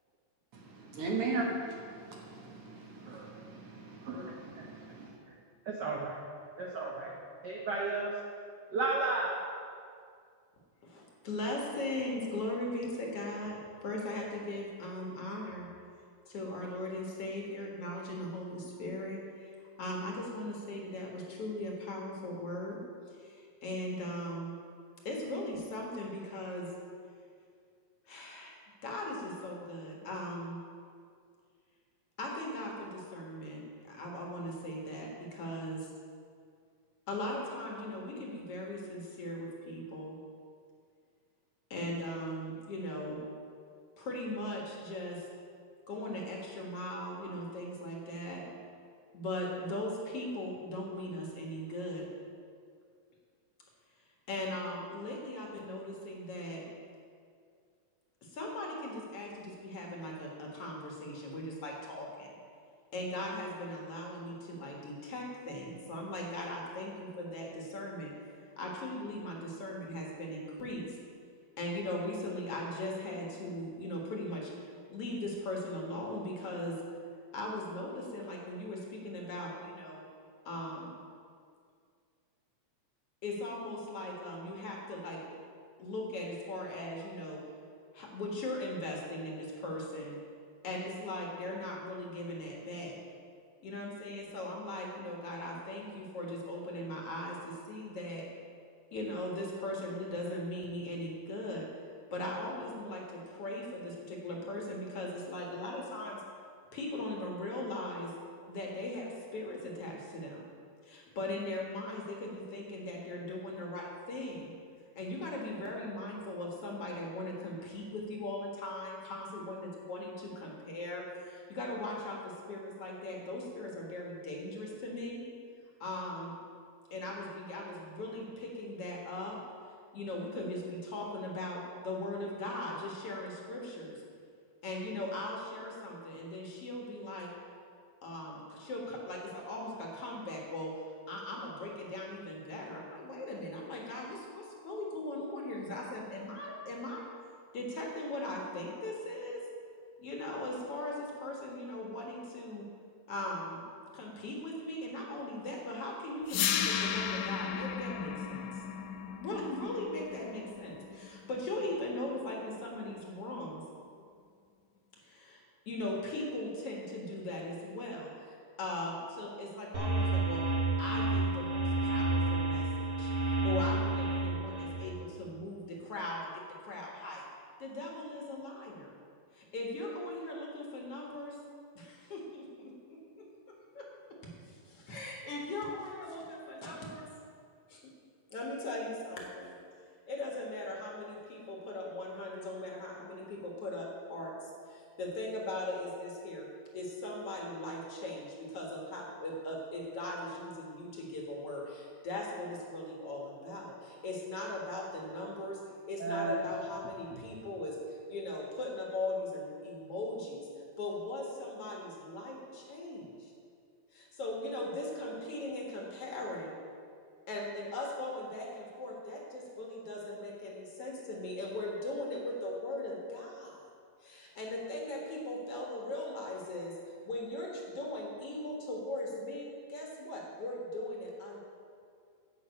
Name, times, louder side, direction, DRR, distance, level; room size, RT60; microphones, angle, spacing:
voice 1, 0.5-5.2, right 3 dB, 55° right, -1 dB, 2.0 m, -38 dB
voice 2, 5.6-6.2 6.6-8.2 8.7-9.4 14.1-14.3 206.0-206.4, right 3 dB, 75° right, -1 dB, 1.0 m, -33 dB
voice 3, 10.8-13.6 13.8-15.7 16.3-22.8 23.2-24.5 25.0-26.7 28.1-28.6 28.8-30.6 32.2-35.9 37.1-40.2 41.7-43.2 44.0-45.3 45.9-48.4 49.1-52.1 54.3-56.6 58.3-62.3 62.9-68.1 68.6-70.9 71.6-76.7 77.3-80.0 80.5-80.9 83.2-85.2 85.8-87.4 87.9-90.2 90.6-93.0 93.6-98.2 98.9-101.7 102.1-106.2 106.7-108.1 108.5-110.4 110.8-114.5 115.0-125.2 125.8-126.4 126.9-129.4 129.9-134.0 134.6-137.3 138.0-140.7 141.1-147.0 147.5-149.4 150.0-152.6 153.1-153.6 153.9-158.5 159.2-163.6 165.0-170.4 170.8-177.3 177.6-178.9 179.3-181.4 181.8-183.9 184.2-187.1 187.7-187.8 188.3-189.5 190.1-196.5 196.7-205.6 205.9-210.5 210.8-213.3 213.9-216.6 217.3-223.6 224.0-226.7 227.1-231.4, left 1 dB, 55° left, -1 dB, 2.4 m, -39 dB
sound 1, 156.3-162.3, left 9 dB, 85° left, 2.0 m, -35 dB
sound 2, 169.7-174.8, right 2 dB, 35° right, 2.1 m, -30 dB
9.5 x 6.3 x 8.2 m, 2.2 s
omnidirectional pair, 3.4 m